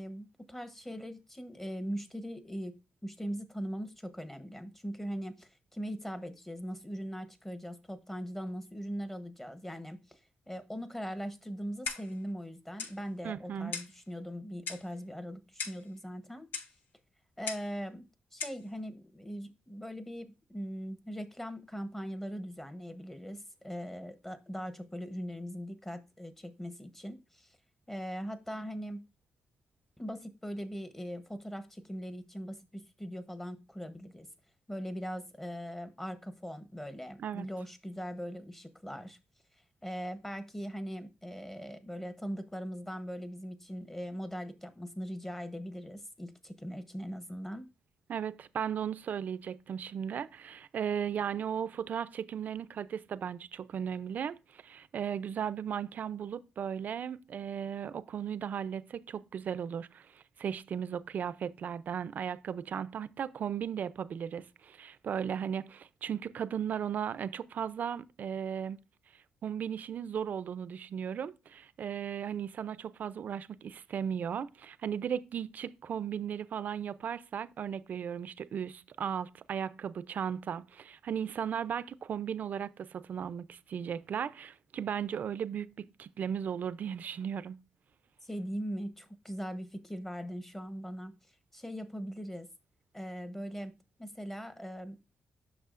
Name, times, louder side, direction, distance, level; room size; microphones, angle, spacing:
voice 1, 0.0-2.8 3.0-10.2 10.5-16.5 17.4-18.1 18.3-27.5 27.9-29.0 30.0-34.3 34.7-39.2 39.8-47.7 88.2-91.1 91.5-92.5 92.9-93.7 94.0-95.2, equal, 10° left, 0.9 m, -40 dB
Clock, 11.9-12.2 12.8-13.0 13.7-14.0 14.7-14.9 15.6-15.9 16.5-16.7 17.5-17.7 18.4-18.6, left 5 dB, 75° left, 0.8 m, -39 dB
voice 2, 13.2-13.7 37.2-37.5 48.1-68.8 69.4-87.6, right 8 dB, 65° right, 0.4 m, -36 dB
8.1 x 6.0 x 2.5 m
cardioid pair, 90°, 3 cm